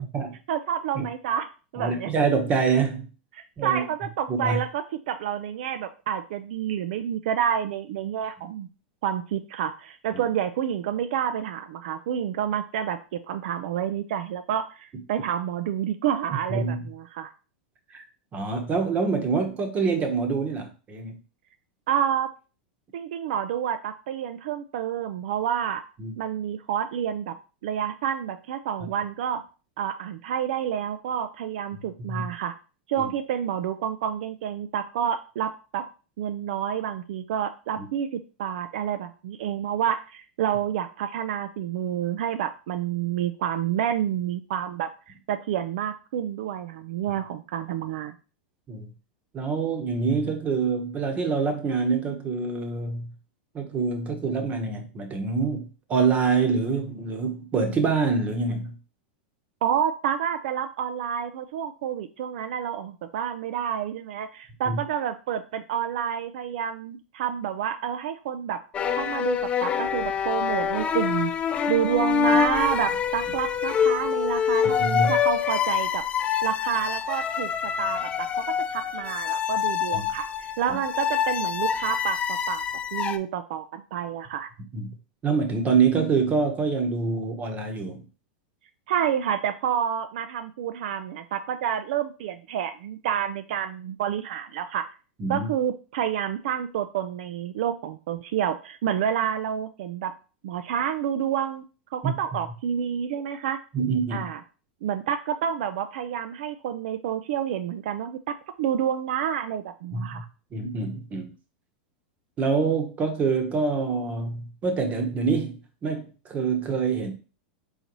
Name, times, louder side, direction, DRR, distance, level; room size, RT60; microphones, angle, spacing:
voice 1, 0.5-1.5 1.7-2.1 3.3-8.7 9.0-17.3 21.9-22.3 22.9-25.8 26.2-27.3 27.6-29.4 29.8-32.5 32.9-35.8 36.2-48.1 59.6-68.6 68.9-71.3 71.7-76.0 76.4-78.4 78.7-82.6 82.9-84.5 88.9-94.9 95.3-100.1 100.4-101.6 101.9-103.6 104.1-104.4 104.8-110.3, right 9 dB, 70° right, 9 dB, 0.4 m, -29 dB
voice 2, 1.8-3.1 3.6-3.8 4.3-4.6 10.1-10.2 16.5-16.8 17.9-18.0 18.3-21.2 26.0-26.1 32.1-32.3 33.0-33.1 37.8-37.9 47.1-47.2 48.7-48.9 49.3-53.1 53.5-58.7 64.7-64.8 74.8-75.1 79.9-80.1 84.7-84.9 85.2-88.0 95.2-95.5 102.0-102.1 103.7-104.3 109.9-110.2 110.5-111.3 112.4-117.1, right 5 dB, 30° right, 5 dB, 0.9 m, -26 dB
sound 1, 68.7-83.2, left 8 dB, 25° left, 0.4 m, -26 dB
3.9 x 3.9 x 3.0 m, 0.35 s
hypercardioid pair, 125°, 5 cm